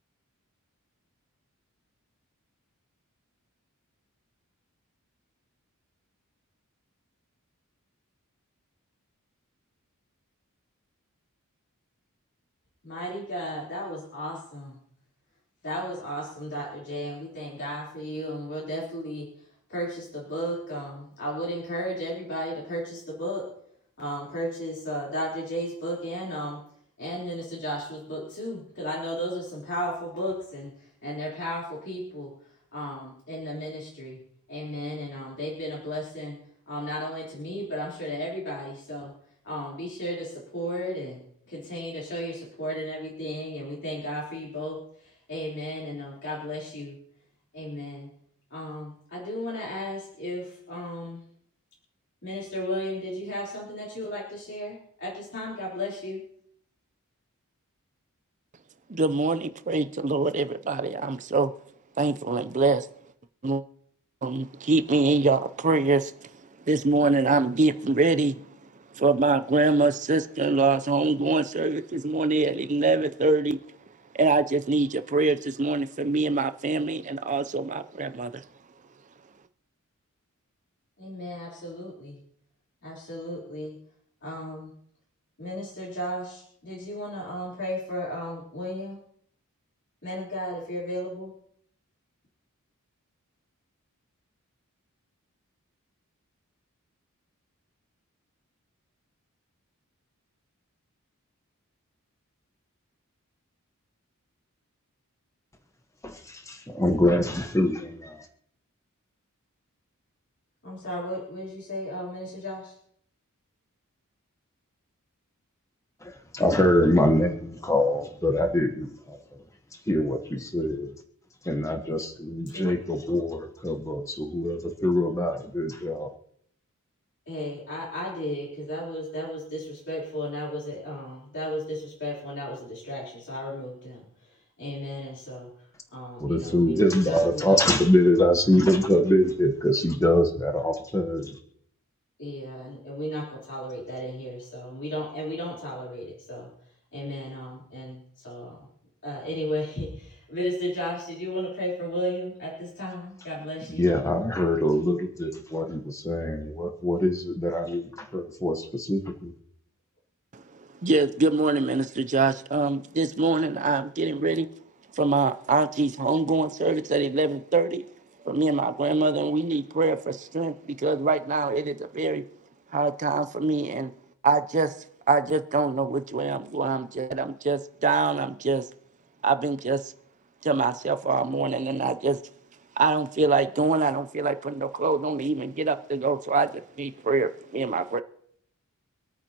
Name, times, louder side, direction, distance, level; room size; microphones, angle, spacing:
voice 1, 12.8-14.8 15.6-23.5 24.0-26.6 27.0-32.3 32.7-34.2 34.5-36.4 36.7-39.1 39.4-41.2 41.5-47.0 47.5-48.1 48.5-51.2 52.2-56.2 81.0-82.2 82.8-83.8 84.2-84.7 85.4-89.0 90.0-91.3 110.6-112.8 122.5-122.8 127.3-135.5 135.9-137.8 142.2-146.5 146.9-148.7 149.0-153.9, equal, 55° left, 3.8 m, -34 dB
voice 2, 58.9-61.5 62.0-62.9 63.4-63.6 64.2-66.1 66.7-68.4 69.0-73.6 74.2-78.4 160.3-160.4 160.8-164.5 164.9-167.8 168.2-172.2 172.7-173.9 174.2-174.7 175.1-178.6 179.2-179.9 180.4-182.2 182.8-188.0, right 3 dB, 35° right, 0.6 m, -24 dB
voice 3, 106.0-108.3 116.0-119.2 119.9-121.0 121.4-126.1 136.2-141.4 153.7-159.3, left 1 dB, 15° left, 1.2 m, -24 dB
26.0 x 9.0 x 3.0 m
head